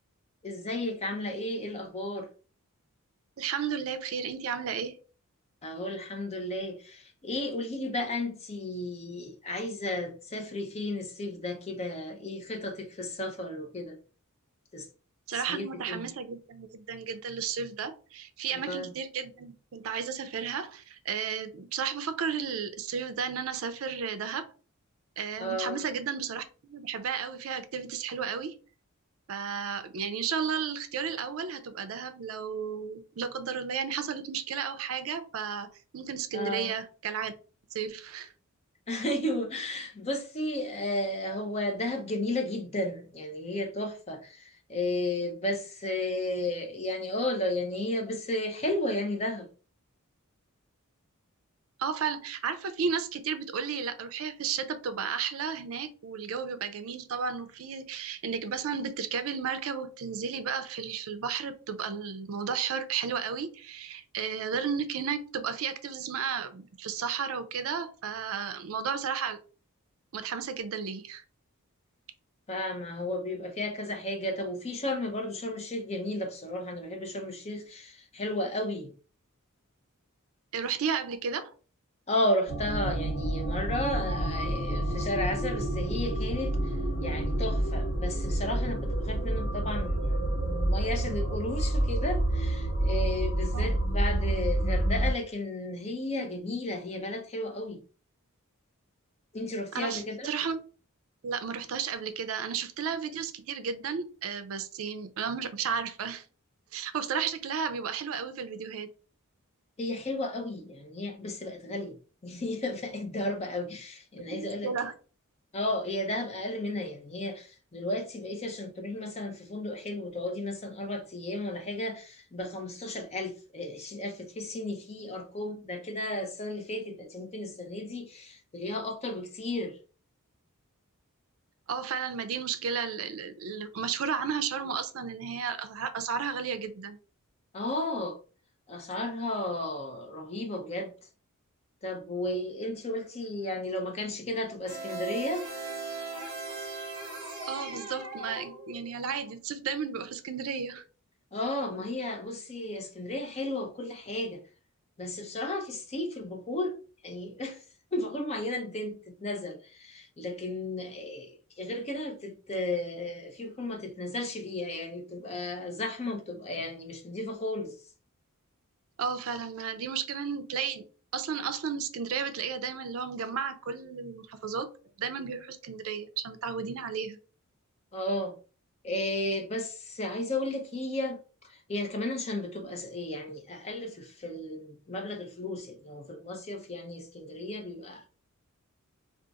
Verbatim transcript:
ازيك عاملة ايه ايه الأخبار؟ الحمد لله بخير، انتي عاملة ايه؟ اهو الحمد لله. ايه قوليلي بقى انتي عايزة تسافري فين الصيف ده كده؟ ايه خططك في السفر وكده؟ تس- صراحة أنا تصيفي فين؟ متحمسة جدا جدا جدا للصيف ده. في أماكن اه. كتير جدا كنت عايزة أسافرها. آه، بصراحة بفكر الصيف ده إن أنا أسافر دهب. آه، متحمسة اه. جدا بصراحة، بحبها قوي، فيها اكتيفيتيز حلوة قوي. ف يعني إن شاء الله الاختيار الأول هتبقى دهب. لو لا قدر الله يعني حصلت مشكلة أو حاجة فممكن اه. اسكندرية كالعادة صيف. ايوه. بصي، آه هو دهب جميلة جدا، يعني هي تحفة. آه بس آه يعني اه لا يعني هي بس حلوة يعني دهب. اه فعلا، عارفة في ناس كتير بتقولي لا روحيها في الشتاء بتبقى أحلى هناك والجو بيبقى جميل طبعا. وفي إنك مثلا بتركبي المركب وبتنزلي بقى في ال- في البحر بتبقى الموضوع حر حلو قوي. آه، غير إنك هناك بتبقى في اكتيفيتيز بقى في الصحراء وكده، فالموضوع بصراحة متحمسة جدا ليه. فاهمة، هو بيبقى فيها كذا حاجة. طب وفي شرم برضو، شرم الشيخ جميلة بصراحة، أنا بحب شرم الشيخ، حلوة قوي. آه، روحتيها قبل كده؟ اه رحتها يعني مرة، آه، في شهر عسل، بس هي كانت يعني تحفة. بس بصراحة أنا كنت بخاف منهم طبعا، المية عشان القروش وكده، آه، بالذات بعد الغردقة. لكن هي جميلة، هي بلد حلوة قوي. انتي أنا روحتيها قبل كده؟ بصراحة لا ما روحتهاش قبل كده. أنا شفت لها فيديوز كتير جدا، آه، بس يعني أنا مش مش عارفة. هو بصراحة شكلها بيبقى حلو قوي في الفيديوهات. هي حلوة قوي يعني، هي بس بقت غالية هي بقت ضربة قوي. يعني عايزة اقول لك، مشكلة. اه هي دهب اقل منها. يعني هي دلوقتي بقيتي عشان تروحي مثلا في فندق حلو وتقعدي مثلا اربع ايام ولا حاجه ب خمستاشر الف عشرين الف، تحسي ان في ارقام ده كده. السنه اللي فاتت انت ممكن السنه دي تلاقيها اكتر بكتير. اه فعلا، ما دي المشكلة ال- ال- المشهورة عنها شرم أصلا إن هي أسعارها غالية جدا. اه اسعارها رهيبه بجد. طب وانتي قلتي يعني لو ما كانش كده هتبقى اسكندريه؟ اه بالظبط، ما يعني العادي الصيف دايما بيبقى في اسكندرية. اه ما هي بصي اسكندريه حلوه وكل حاجه، بس بصراحه في الصيف البحور يعني البحور معينه بت- تتنزل، لكن آه، غير كده بتت... آه، في بحور ما تتنزلش فيها، يعني بتبقى زحمه، وبتبقى يعني مش نظيفه خالص. اه فعلا، ما دي مشكلة إن تلاقي أصلا أصلا اسكندرية بتلاقيها دايما اللي هو مجمعة كل المحافظات دايما بيروحوا اسكندرية عشان متعودين عليها. اه. آه، بس عايزه اقول لك، هي هي كمان عشان بتبقى س- يعني اقل في في مبلغ الفلوس. يعني هو في المصيف يعني اسكندريه بيبقى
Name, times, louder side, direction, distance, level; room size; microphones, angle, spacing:
voice 1, 0.4-2.3 5.6-14.0 14.7-14.9 15.3-16.1 18.7-18.9 25.4-25.8 36.3-36.7 38.9-49.5 72.5-78.9 82.1-97.8 99.3-100.3 109.8-112.0 112.2-114.7 115.5-129.8 137.5-138.2 138.7-140.9 141.8-145.6 151.3-154.4 155.0-157.6 157.9-167.8 177.9-178.3 178.8-181.2 181.5-188.1, left 1 dB, 30° left, 0.6 m, -34 dB
voice 2, 3.4-5.0 15.3-24.5 25.2-28.5 29.3-37.3 37.7-38.3 51.8-69.4 70.1-71.2 80.5-81.5 93.5-93.7 99.7-100.6 101.2-106.3 106.7-108.9 114.1-114.9 131.7-137.0 147.5-150.8 169.0-170.8 171.1-174.7 175.0-177.2, right 6 dB, 65° right, 0.4 m, -33 dB
sound 1, 82.5-95.1, right 1 dB, 90° left, 1.3 m, -29 dB
sound 2, 144.7-149.0, right 3 dB, 20° right, 1.0 m, -38 dB
2.4 x 2.4 x 3.9 m
head